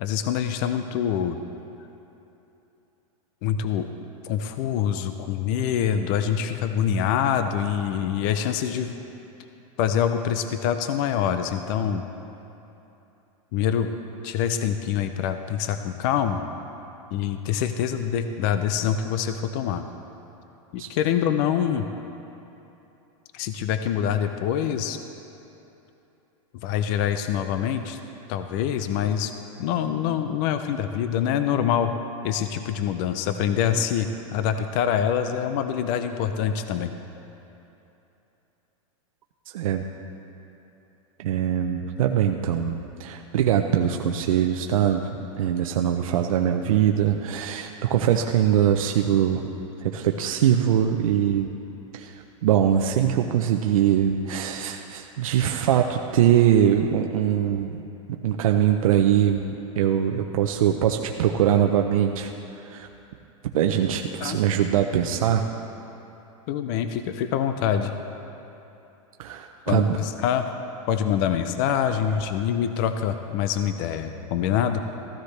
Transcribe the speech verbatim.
Às vezes quando a gente está muito, muito confuso, com medo, a gente fica agoniado e, e as chances de fazer algo precipitado são maiores. Então, primeiro, tirar esse tempinho aí para pensar com calma e ter certeza de, da decisão que você for tomar. E querendo ou não, se tiver que mudar depois, vai gerar isso novamente, talvez, mas não, não, não é o fim da vida, né? É normal esse tipo de mudança. Aprender a se adaptar a elas é uma habilidade importante também. Certo. É, tá bem, então. Obrigado pelos conselhos, tá? É, nessa nova fase da minha vida. Eu confesso que ainda sigo reflexivo e, bom, assim que eu conseguir de fato ter um, um caminho para ir, eu, eu posso, eu posso te procurar novamente pra gente, se me ajudar a pensar. Tudo bem, fica, fica à vontade. Quando Tá, precisar, pode mandar mensagem, a gente liga e troca mais uma ideia. Combinado?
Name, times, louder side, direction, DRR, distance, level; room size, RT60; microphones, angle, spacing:
voice 1, 0.0-1.4 3.4-3.9 4.2-9.0 9.8-12.0 13.5-13.9 14.2-16.4 17.1-19.8 20.7-21.9 23.3-25.0 26.5-28.0 28.3-29.3 29.6-31.9 32.2-36.9 64.2-64.4 66.5-67.9 69.7-70.5 70.9-74.8, left 9 dB, 40° left, 8 dB, 0.5 m, -25 dB
voice 2, 39.5-39.8 41.2-45.1 45.4-49.5 49.8-51.5 51.9-57.8 58.1-59.5 59.8-62.9 63.5-65.4 69.2-70.0, right 10 dB, 85° right, 3 dB, 0.6 m, -22 dB
14.5 x 13.0 x 3.3 m, 3.0 s
supercardioid pair, 160°, 17 cm